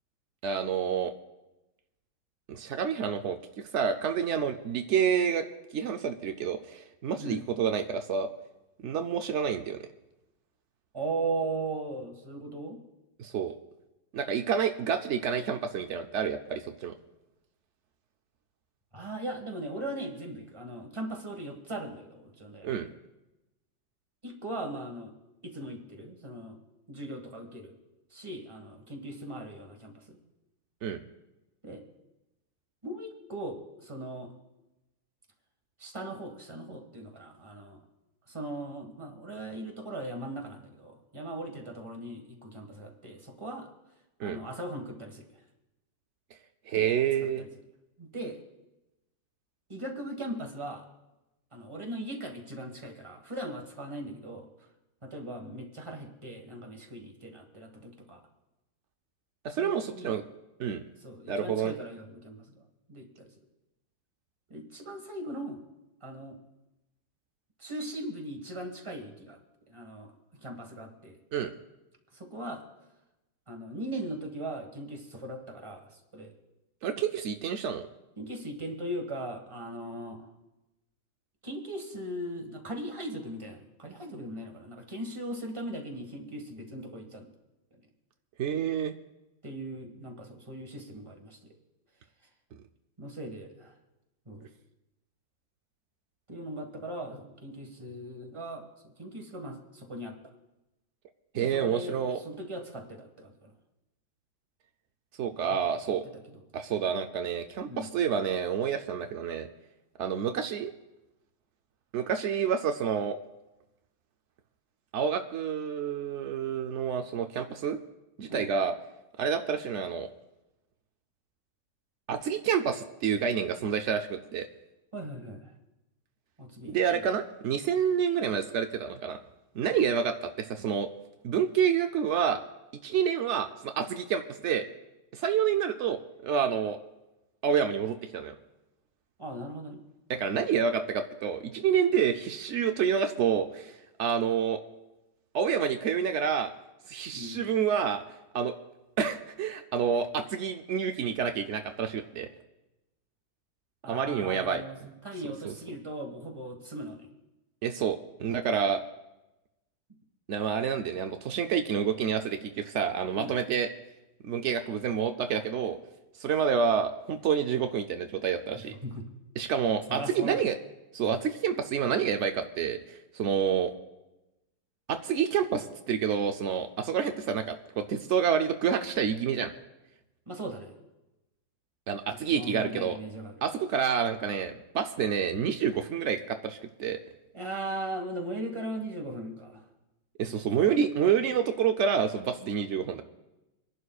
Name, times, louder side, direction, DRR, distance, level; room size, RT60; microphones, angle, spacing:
voice 1, 0.4-1.1 2.5-3.4 3.7-5.5 5.7-8.3 8.8-9.8 13.2-13.5 14.1-17.0 22.6-22.9 30.8-31.0 44.2-44.4 46.7-47.5 59.4-60.2 60.6-60.8 61.3-61.7 71.3-71.5 76.8-77.9 88.4-89.0 101.3-102.2 105.2-106.0 106.5-109.5 110.0-110.7 111.9-113.2 114.9-117.8 118.2-118.8 119.2-120.1 122.1-124.5 126.7-129.2 129.5-130.9 131.2-132.4 132.8-134.7 135.1-136.8 137.4-138.3 140.1-144.6 145.3-146.5 146.9-148.0 148.3-148.5 149.0-152.3 153.9-154.6 155.4-155.5 157.6-158.8 160.3-163.7 164.2-165.8 166.2-168.7 169.4-170.5 170.9-173.7 174.9-179.5 181.9-183.0 183.4-187.0 190.2-193.0, right 7 dB, 90° right, 6 dB, 0.6 m, -28 dB
voice 2, 10.9-12.8 18.9-22.9 24.2-25.1 25.4-26.6 26.9-27.7 28.1-30.2 31.6-31.8 32.8-34.3 35.8-37.8 38.3-43.7 44.2-45.3 46.7-46.9 47.4-47.5 48.0-48.4 49.7-50.8 51.5-54.5 55.0-58.2 59.5-60.1 61.0-62.6 62.9-63.3 64.5-65.6 66.0-66.4 67.6-69.4 69.7-71.2 72.1-72.6 73.5-76.3 78.2-80.3 81.4-87.3 87.7-87.8 89.4-91.4 93.0-93.7 94.3-94.5 96.3-100.1 101.3-103.5 105.3-105.6 106.0-106.4 107.7-107.9 118.3-118.5 124.9-125.5 126.4-127.0 139.2-139.8 147.1-147.5 153.8-157.1 163.1-163.4 168.6-169.1 169.9-170.4 171.0-171.2 180.3-180.7 182.3-183.4 187.3-189.6 190.3-190.6, right 1 dB, 20° right, 2 dB, 1.4 m, -39 dB
27.0 x 11.0 x 2.4 m, 0.98 s
omnidirectional pair, 1.9 m